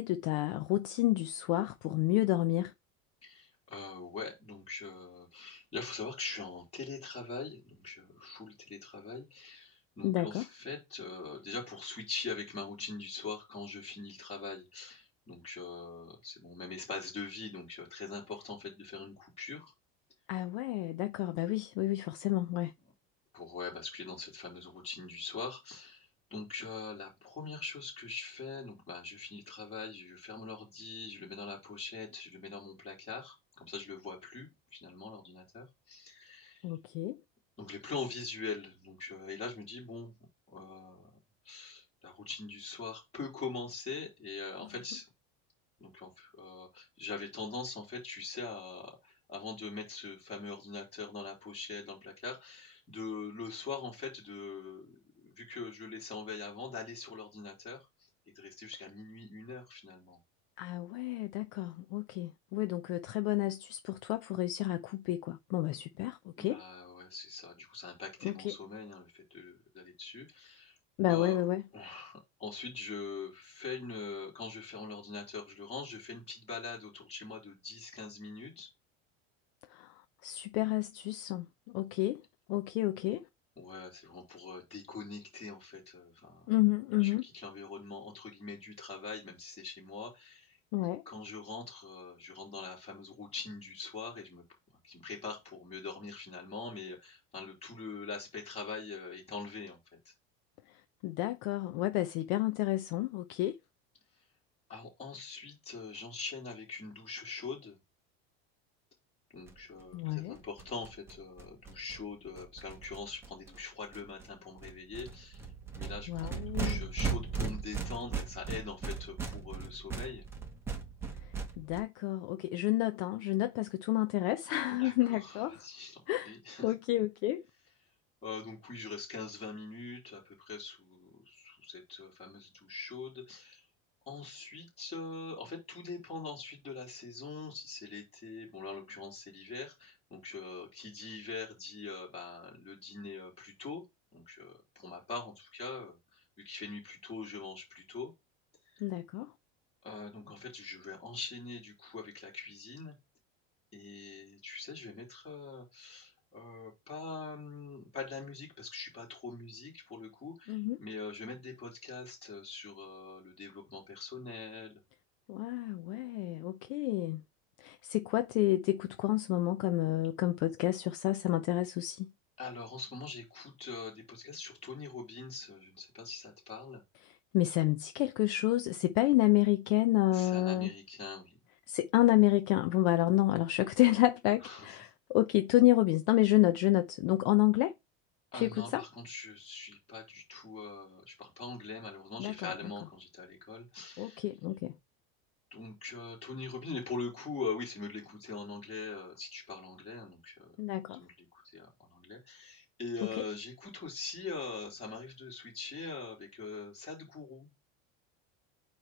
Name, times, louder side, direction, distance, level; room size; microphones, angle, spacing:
voice 1, 0.0-2.7 10.0-10.5 20.3-22.7 36.6-37.2 60.6-66.6 68.2-68.5 71.0-71.6 79.7-79.9 80.2-82.2 82.5-83.2 86.5-87.2 90.7-91.0 101.0-103.6 109.9-110.4 116.1-116.9 121.6-125.6 126.1-126.3 126.6-127.4 148.8-149.3 160.5-160.8 165.3-167.2 167.6-172.1 177.3-180.7 181.7-187.7 188.3-188.8 192.2-192.3 194.0-194.7 200.6-201.0, left 17 dB, 50° left, 0.7 m, -29 dB
voice 2, 3.2-19.7 23.3-36.7 37.6-40.1 40.5-41.1 41.4-45.0 45.8-57.9 58.3-60.2 66.4-70.8 71.1-71.4 71.7-78.7 83.6-86.5 86.9-94.4 94.8-99.8 100.0-100.1 104.7-107.8 109.3-115.5 115.7-120.2 124.8-126.7 128.2-133.7 134.1-143.8 144.1-148.1 148.7-148.8 149.8-152.9 153.7-164.8 172.4-176.8 180.1-181.4 184.4-184.7 188.3-194.2 195.5-200.5 200.9-207.5, left 4 dB, 20° left, 3.4 m, -43 dB
sound 1, 109.5-109.6 109.8-109.9 110.1-110.2 110.4-113.6 113.9-114.3 114.6-121.8, right 5 dB, 10° right, 1.0 m, -38 dB
8.9 x 3.2 x 4.4 m
cardioid pair, 175°, 31 cm